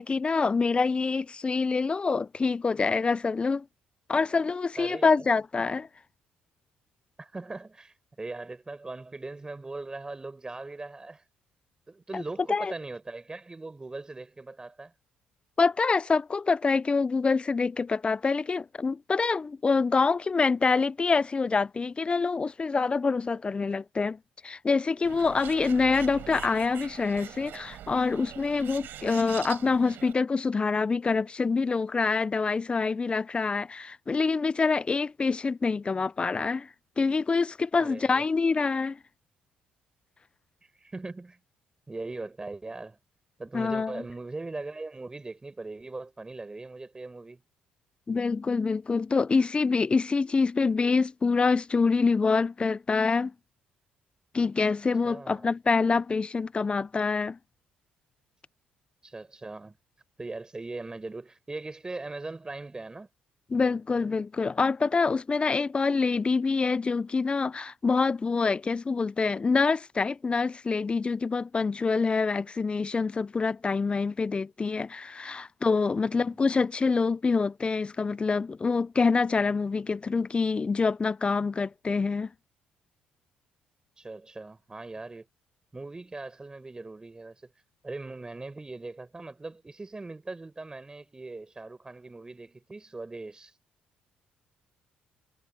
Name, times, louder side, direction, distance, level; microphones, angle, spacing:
voice 1, 0.0-3.6 4.1-5.9 12.1-12.2 12.5-12.7 15.6-36.7 37.0-39.0 43.5-44.0 48.1-53.3 54.3-57.4 63.5-82.3, left 4 dB, 30° left, 0.6 m, -26 dB
voice 2, 4.8-5.3 7.2-11.2 11.9-14.9 37.8-38.3 40.6-41.4 41.9-43.0 43.4-47.4 55.0-55.5 59.0-59.8 60.2-63.1 76.1-76.4 84.0-85.3 85.7-87.5 87.8-93.5, right 3 dB, 20° right, 6.2 m, -40 dB
Bird, 25.0-30.1, right 11 dB, 70° right, 5.4 m, -43 dB
supercardioid pair, 70°, 4 cm